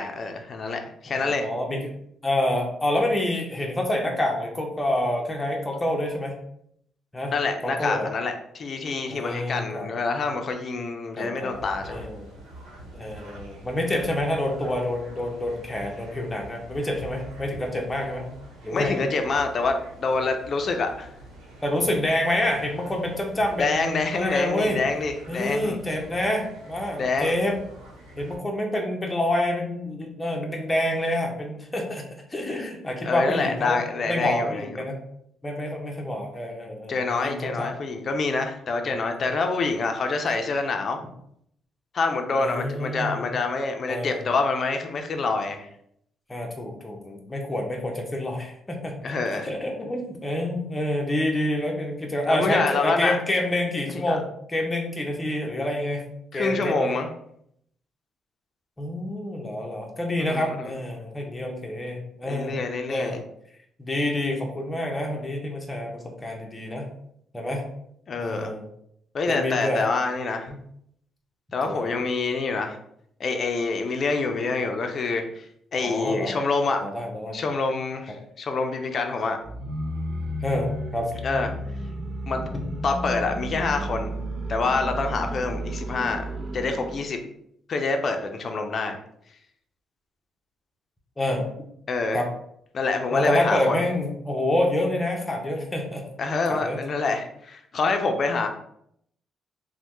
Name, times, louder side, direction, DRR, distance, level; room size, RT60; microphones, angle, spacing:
voice 1, 0.0-1.5 7.3-12.1 18.7-21.1 23.6-25.8 27.0-27.3 33.0-34.7 36.9-41.0 41.9-45.7 49.0-49.5 52.3-53.2 54.1-54.2 56.3-57.1 60.2-60.7 62.3-63.2 68.1-68.5 69.1-70.5 71.5-72.8 73.2-75.4 75.7-76.8 77.3-79.4 81.2-81.5 82.3-82.4 82.8-84.1 84.5-86.2 86.5-87.2 87.7-89.0 91.9-92.2 92.7-93.8 96.2-98.5, left 3 dB, 50° left, 5 dB, 0.5 m, -26 dB
voice 2, 1.1-1.8 2.2-6.4 7.1-7.3 7.6-8.1 9.1-9.9 10.2-10.4 11.2-12.3 12.9-18.3 18.6-18.9 21.6-24.8 25.3-27.6 28.2-32.0 32.3-35.0 35.4-37.7 38.8-39.3 42.4-43.2 43.9-44.3 46.3-49.0 49.2-56.0 56.3-57.0 58.8-62.6 62.9-63.2 63.8-66.9 67.3-67.6 68.2-68.7 69.3-69.8 71.6-71.9 75.8-76.3 76.8-77.4 80.4-81.1 91.2-91.5 92.1-92.3 93.1-96.0 96.5-96.8, left 1 dB, 15° left, 1 dB, 0.7 m, -27 dB
sound 1, 11.5-28.4, right 1 dB, 90° right, 1.0 m, -45 dB
sound 2, 79.4-87.1, right 1 dB, 50° right, 0.5 m, -32 dB
3.2 x 2.2 x 3.0 m, 0.71 s
cardioid pair, 90°, 0 cm